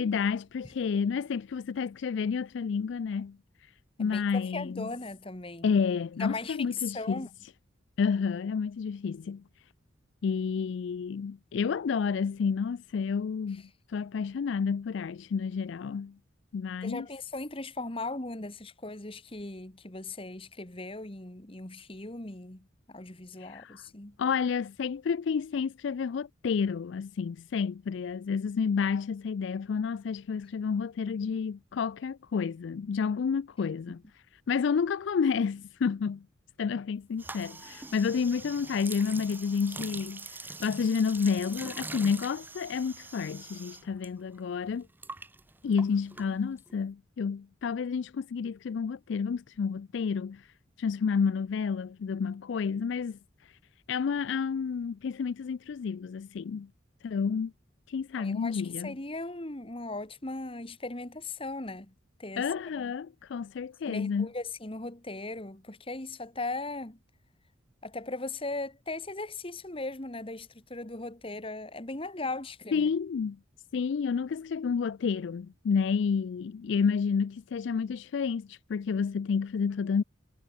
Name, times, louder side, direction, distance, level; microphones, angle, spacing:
voice 1, 0.0-3.4 4.0-4.9 5.6-7.2 8.0-9.4 10.2-13.6 13.9-16.1 16.5-17.1 23.4-23.8 24.2-34.0 34.5-36.2 36.6-44.9 45.6-50.5 50.8-53.2 53.9-56.7 57.0-57.5 57.9-59.0 62.4-64.3 72.7-73.4 73.7-80.0, left 6 dB, 65° left, 0.3 m, -30 dB
voice 2, 4.0-5.7 6.2-7.3 16.8-24.2 33.9-34.0 58.2-61.9 62.2-62.5 62.8-62.9 63.9-67.0 67.8-72.9, left 2 dB, 30° left, 1.6 m, -38 dB
sound 1, 37.2-44.1 44.3-46.7, right 3 dB, 10° right, 0.5 m, -43 dB
head